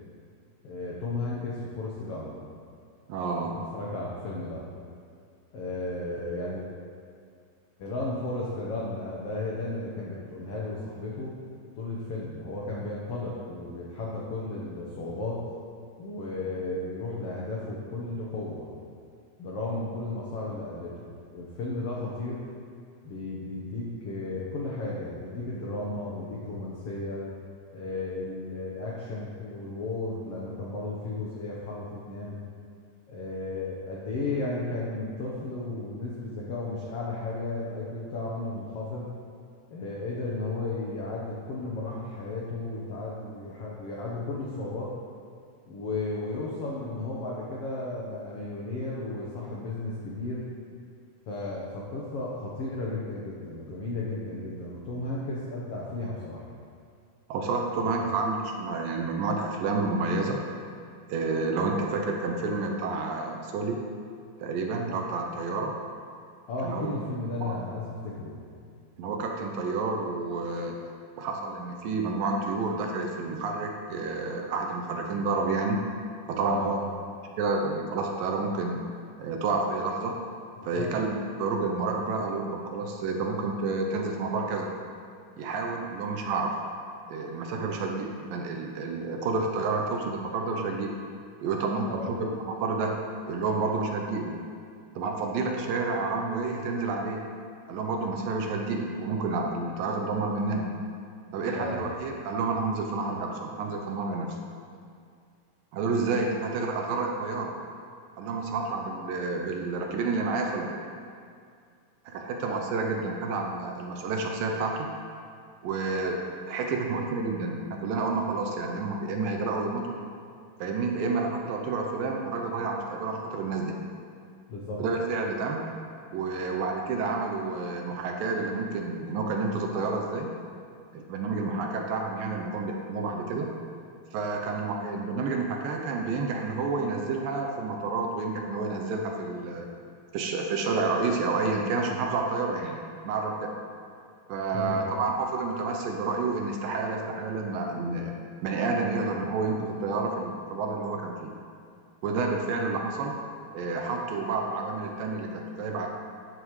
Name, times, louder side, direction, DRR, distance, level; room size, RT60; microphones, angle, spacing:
voice 1, 0.6-2.3 3.3-4.7 5.5-6.6 7.8-11.3 11.8-15.4 16.0-18.7 19.4-22.4 23.0-27.2 27.7-32.4 33.1-39.1 39.7-44.9 45.7-50.4 51.3-56.4 57.7-58.1 66.5-68.4 76.4-76.8 80.6-80.9 91.8-92.1 101.5-101.8 124.5-124.8 144.5-144.8, left 2 dB, 80° left, -5 dB, 1.3 m, -34 dB
voice 2, 3.1-3.6 57.3-60.4 61.1-63.8 64.4-65.7 66.6-67.1 67.5-67.7 69.0-70.8 71.2-75.8 76.3-76.8 77.4-78.9 79.2-80.2 80.7-84.7 85.4-86.5 87.1-90.9 91.4-92.9 93.3-94.4 95.0-97.3 97.7-100.7 101.3-104.4 105.7-107.5 108.2-110.8 112.1-114.9 115.6-116.2 116.5-119.9 120.6-123.8 124.8-125.6 126.1-130.3 130.9-133.5 134.1-139.7 140.1-143.5 144.3-148.1 148.4-151.3 152.0-153.1 153.5-155.9, right 3 dB, 75° right, 1 dB, 2.3 m, -29 dB
11.5 x 9.1 x 3.2 m, 2.2 s
omnidirectional pair, 4.4 m